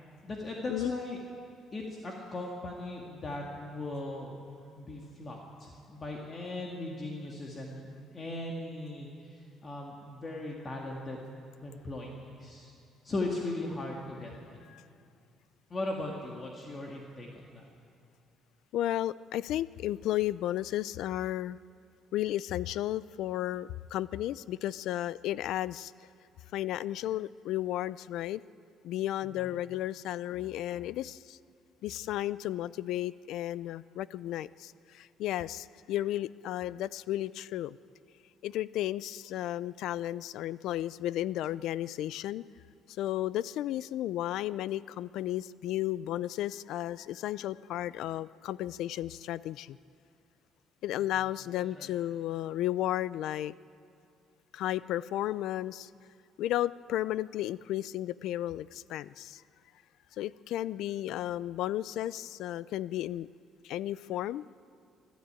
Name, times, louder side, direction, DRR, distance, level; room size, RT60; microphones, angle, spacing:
voice 1, 0.2-1.2 1.7-4.4 4.8-12.7 13.0-14.7 15.7-17.6 29.3-29.5 50.9-51.3 51.5-51.9, left 2 dB, 30° left, -1 dB, 2.2 m, -38 dB
voice 2, 18.7-21.6 22.1-25.9 26.5-28.4 28.8-31.4 31.8-37.8 38.4-42.4 43.0-49.8 50.8-53.5 54.5-55.9 56.4-59.4 60.2-63.3 63.6-64.5, left 13 dB, 75° left, 19 dB, 0.4 m, -33 dB
25.5 x 12.5 x 9.0 m, 2.4 s
cardioid pair, 125°, 0 cm